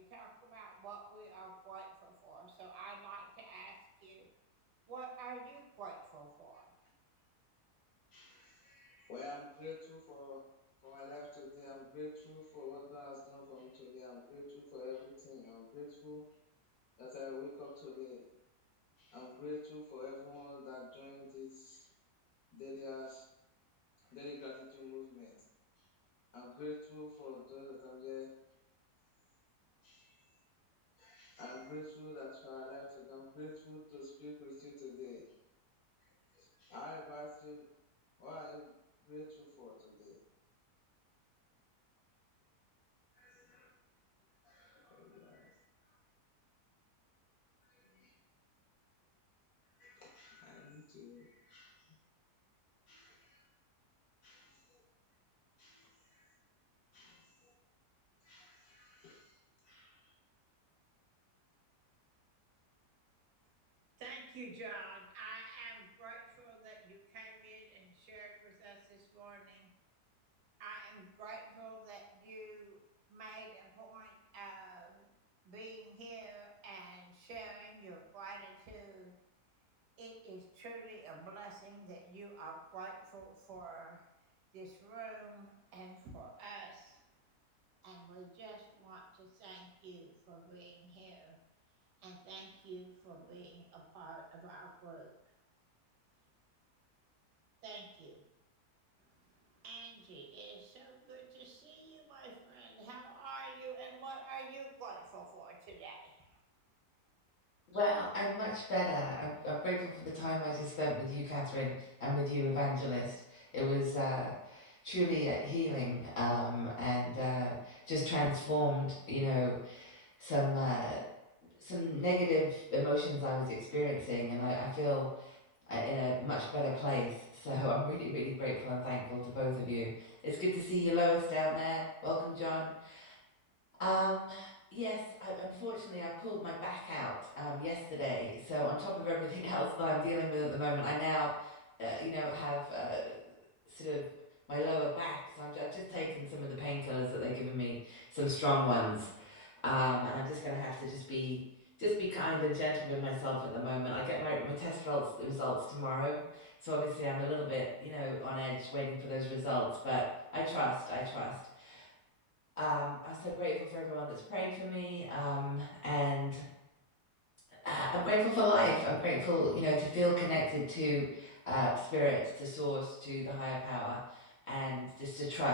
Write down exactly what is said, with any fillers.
We talked about what we are grateful for, so I'd like to ask you, what are you grateful for? Well, I'm grateful for, for my life today. I'm grateful for what God has done for me today. I'm grateful for everything. I'm grateful that I wake up today. I'm grateful for everyone that joined this daily, daily gratitude movement. I'm grateful for those that are here. I'm grateful that you are alive today. I'm grateful to speak with you today. I invite you, what are you grateful for today? I need to. Thank you, John. I am grateful that you came in and shared with us this morning. I am grateful that you made a point of being here and sharing your gratitude. It is truly a blessing that you are grateful for this room and for us. And we just want to thank you for being here. And thank you for being a part of our group. Thank you. Angie, it is so good to see you, my friend. How are you and what are you grateful for today? Well, I'm much better. I'm, I'm grateful for the time I just spent with you, Catherine, and with you, Evangelist. It was uh, truly a healing um, and uh, just transformed, you know, some... Uh, some negative emotions I was experiencing, and I, I feel in a much better place. So I'm really, really grateful and thankful to both of you. It's good to see you, Lois, down there. Welcome, John. Um, yes, I, unfortunately, I pulled my back out um, yesterday. So on top of everything else that I'm dealing with at the moment, I now, uh, you know, have uh, sort of my lower back. So I've just taken some of the painkillers that they've given me, some strong ones. Um, and I'm just going to have to just be just be kind and gentle with myself at the moment. I get my, my test results, results tomorrow, so obviously I'm a little bit, you know, on edge waiting for those results, but I trust, I trust. Um, I'm so grateful for everyone that's prayed for me, um, and uh, I'm grateful for life. I'm grateful, you know, to feel connected to uh, spirit, to source, to the higher power, and just to trust.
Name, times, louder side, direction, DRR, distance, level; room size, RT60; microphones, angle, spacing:
voice 1, 0.0-4.3 4.9-6.6 64.0-69.7 70.6-72.8 73.1-75.1 75.4-79.2 80.0-84.0 84.5-87.0 87.8-91.4 92.0-95.1 97.6-98.2 99.0-106.4, right 3 dB, 85° right, 0 dB, 1.2 m, -50 dB
voice 2, 8.1-10.4 10.8-16.2 17.0-18.2 19.0-21.9 22.5-23.3 24.0-25.3 25.8-25.9 26.3-28.3 29.8-30.3 31.0-35.2 36.0-37.7 38.2-38.8 39.0-40.2 43.1-43.7 44.4-45.6 45.8-46.0 47.7-48.1 49.8-51.9 52.9-53.5 54.2-54.8 55.6-56.3 56.9-57.5 58.2-59.4 59.6-60.1, left 3 dB, 65° left, -6 dB, 1.4 m, -49 dB
voice 3, 107.7-121.0 121.6-125.4 125.7-133.2 133.8-143.1 143.7-144.0 144.5-151.4 151.8-160.0 160.3-161.9 162.6-166.4 167.6-175.5, left 1 dB, 50° left, -7 dB, 0.9 m, -34 dB
3.8 x 2.1 x 2.2 m, 0.92 s
omnidirectional pair, 1.8 m